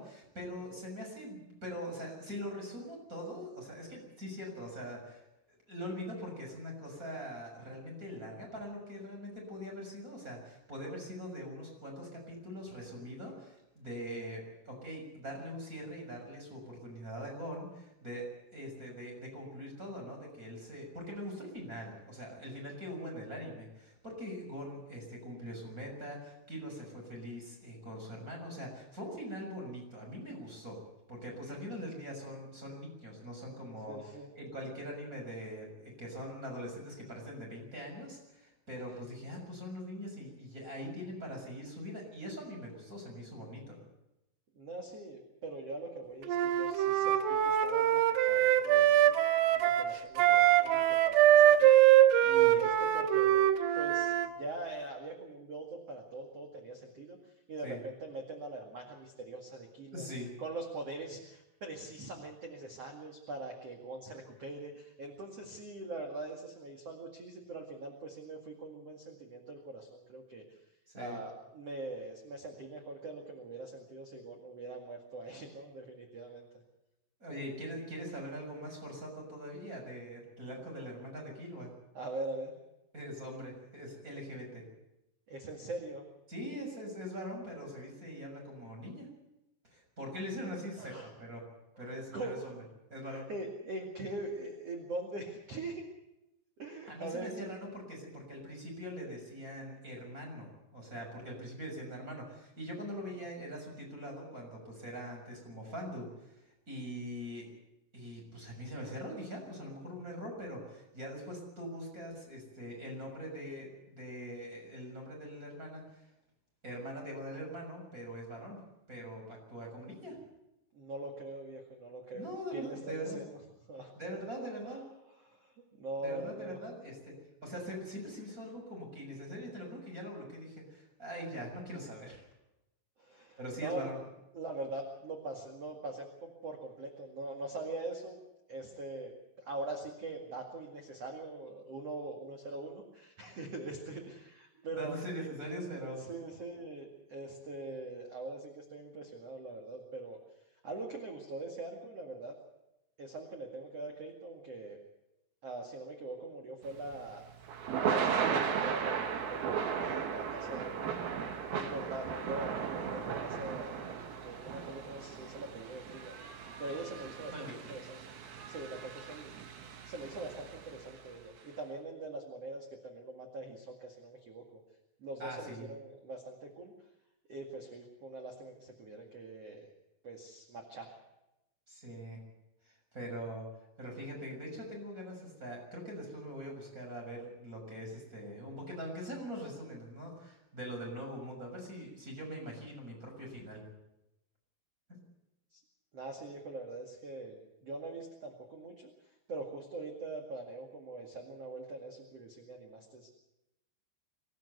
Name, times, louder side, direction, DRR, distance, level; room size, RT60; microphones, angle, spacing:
voice 1, 0.0-5.2 5.7-30.8 31.1-43.8 52.4-52.7 57.6-57.8 59.9-60.3 70.9-71.2 77.2-81.7 82.9-84.7 86.3-89.1 89.7-91.5 91.8-92.6 92.9-93.3 96.9-106.3 106.7-107.5 107.9-116.1 116.6-118.6 118.9-120.2 122.1-123.2 124.0-124.8 126.0-132.3 133.4-134.0 144.7-146.0 167.3-167.6 175.2-175.7 181.7-182.2 182.7-183.5 183.8-193.6 194.9-195.0, equal, 15° right, 1 dB, 6.7 m, -42 dB
voice 2, 33.9-34.3 44.6-49.2 49.5-51.7 52.2-60.1 60.4-70.4 70.9-76.5 81.9-82.5 85.3-86.0 90.8-91.1 91.8-92.5 93.1-95.8 96.6-97.5 120.7-123.4 123.7-123.9 124.6-124.8 125.2-125.5 125.8-126.6 133.0-133.9 134.3-138.2 138.5-139.1 139.4-145.3 145.9-150.2 150.6-152.4 153.0-154.8 155.4-157.3 157.8-161.1 161.6-163.8 164.2-166.1 166.6-168.0 168.5-174.6 175.0-176.7 177.3-179.7 180.0-181.0 195.5-195.6 195.9-198.9 199.3-203.1, right 2 dB, 45° right, 2 dB, 2.2 m, -43 dB
Wind instrument woodwind instrument, 46.3-54.3, right 12 dB, 90° right, 3.6 m, -24 dB
Thunder / Rain, 156.7-171.0, right 7 dB, 60° right, 3.1 m, -36 dB
25.0 x 14.5 x 8.0 m, 0.90 s
omnidirectional pair, 5.7 m